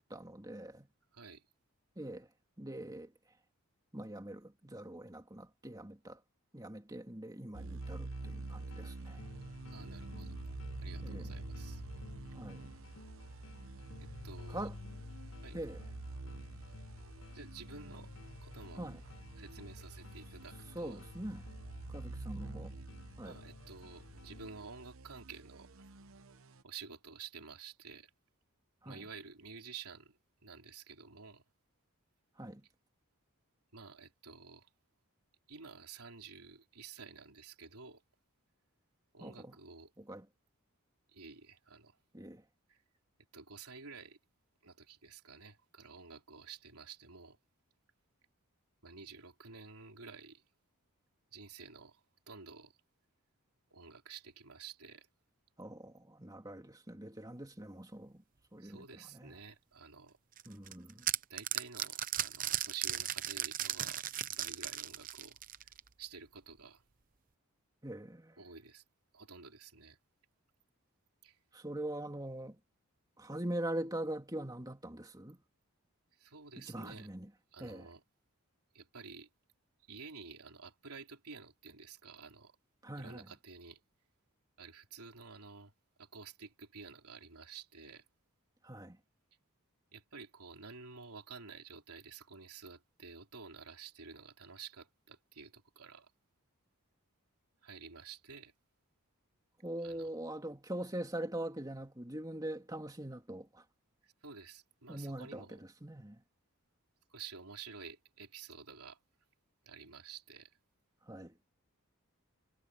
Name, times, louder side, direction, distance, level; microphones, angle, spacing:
voice 1, 0.1-0.9 2.0-2.3 2.6-3.1 3.9-6.2 6.5-9.3 11.0-11.4 12.3-12.7 14.5-14.8 15.5-15.8 18.8-19.0 20.7-21.5 21.9-22.8 23.2-23.4 28.8-29.0 32.4-32.6 39.2-39.6 40.0-40.3 42.1-42.4 55.6-58.2 58.5-59.4 60.5-61.1 67.8-68.4 71.5-72.6 73.2-75.4 76.6-77.3 77.6-77.9 82.8-83.3 88.6-89.0 99.6-103.6 104.9-106.2 111.1-111.4, right 1 dB, 15° right, 2.3 m, -43 dB
voice 2, 1.1-1.5 9.7-10.4 10.8-11.8 14.0-14.7 15.4-15.6 17.3-18.1 18.4-18.8 19.4-21.0 23.2-25.9 26.6-28.1 28.9-31.4 33.7-34.7 35.5-38.0 39.1-39.9 41.1-42.0 42.7-42.8 43.3-44.2 44.6-47.4 48.8-50.4 51.3-52.8 53.7-55.1 58.6-60.2 61.3-64.0 64.3-65.7 66.0-66.8 68.4-68.8 69.1-70.0 71.2-71.4 76.1-77.1 77.5-78.0 78.7-79.3 79.9-82.6 83.0-83.8 84.6-85.7 86.0-88.0 89.9-96.1 97.6-98.5 99.8-100.1 104.0-105.6 107.1-109.0 109.6-110.6, right 5 dB, 85° right, 3.4 m, -51 dB
sound 1, 7.5-26.6, right 3 dB, 65° right, 0.9 m, -48 dB
sound 2, 7.8-24.5, left 2 dB, 65° left, 1.2 m, -52 dB
sound 3, 60.4-65.9, right 11 dB, 35° right, 0.8 m, -36 dB
head